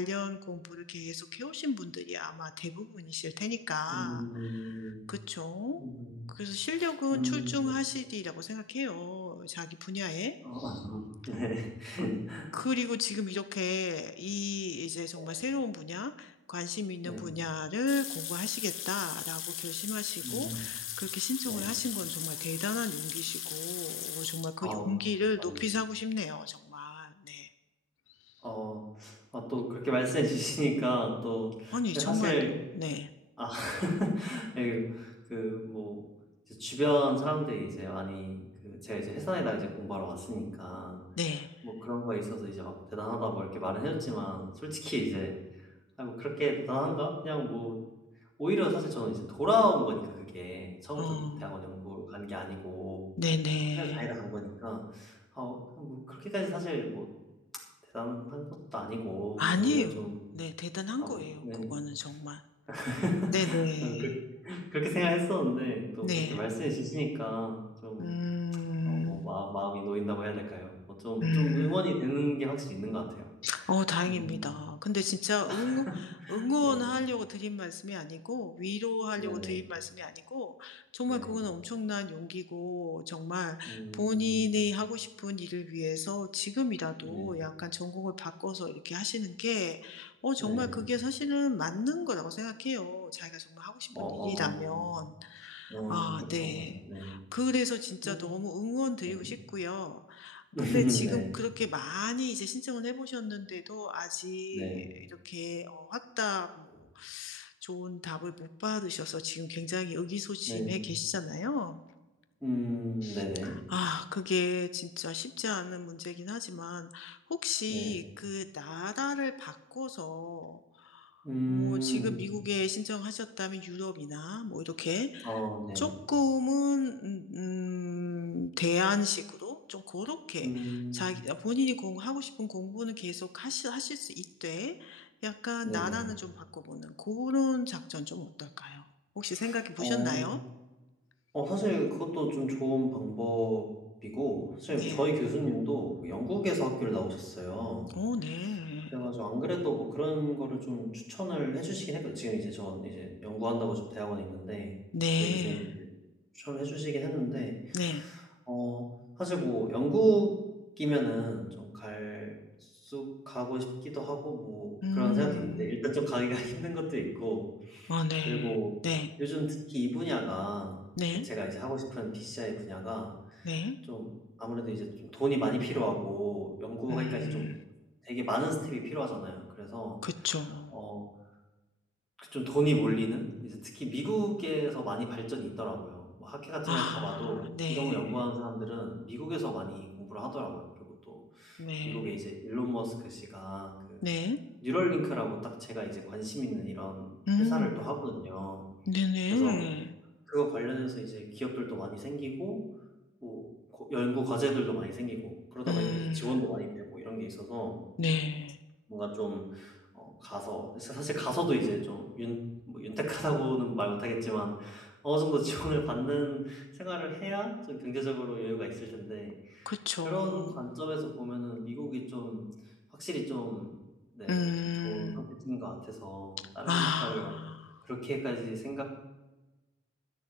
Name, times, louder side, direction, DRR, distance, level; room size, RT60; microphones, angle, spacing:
voice 1, 0.0-5.8 6.3-10.8 12.5-27.5 31.7-33.1 41.2-41.5 51.0-51.6 53.2-54.1 59.4-62.4 63.3-64.2 66.0-66.5 68.0-69.3 71.2-71.8 73.4-111.8 113.0-121.1 121.5-125.4 125.7-138.9 139.2-140.4 144.7-145.0 147.9-148.9 154.9-155.7 157.7-158.1 164.8-165.7 167.9-168.6 168.8-169.1 171.0-171.3 173.4-173.8 176.9-177.5 180.0-180.7 186.7-188.2 191.6-192.2 194.0-194.4 197.3-197.9 198.9-199.9 205.7-206.4 208.0-208.6 219.7-220.6 224.3-225.2 226.4-227.8, left 5 dB, 75° left, 12 dB, 0.6 m, -34 dB
voice 2, 3.9-5.1 5.8-6.3 6.8-7.6 10.4-12.5 15.1-15.4 17.0-17.3 20.2-20.6 21.4-21.7 24.6-24.9 25.5-25.6 28.4-32.5 33.4-36.0 36.6-41.0 41.6-45.3 46.0-47.8 48.4-51.0 51.4-53.1 53.7-57.1 57.9-58.5 58.7-60.2 61.0-61.7 62.7-64.1 64.4-68.1 68.9-70.7 71.0-73.3 74.1-74.4 75.5-75.9 76.3-76.8 79.2-79.6 81.1-81.4 83.7-84.4 87.0-87.3 90.4-90.8 93.9-94.8 95.7-97.1 98.0-98.1 99.1-99.3 100.5-101.3 104.5-104.8 110.5-110.8 112.4-113.6 117.7-117.9 121.2-122.2 125.2-125.9 130.4-131.0 135.6-136.1 139.3-140.3 141.3-143.7 144.0-148.0 148.9-154.8 155.2-155.9 156.3-158.0 158.5-158.8 159.2-160.3 160.8-162.4 162.8-167.9 168.2-168.7 169.2-170.8 171.3-173.5 173.9-174.1 174.4-177.5 178.0-180.0 180.7-181.1 182.2-190.6 191.1-194.0 194.6-197.1 197.5-198.6 199.4-199.6 200.3-202.6 203.2-203.5 203.9-207.8 208.9-212.4 212.7-219.7 220.0-222.4 223.0-223.7 224.1-224.4 224.8-227.3 227.8-228.8, equal, ahead, -4 dB, 3.4 m, -34 dB
sound 1, 17.9-24.5, left 13 dB, 90° left, 0.9 m, -38 dB
12.5 x 6.7 x 8.9 m, 1.0 s
head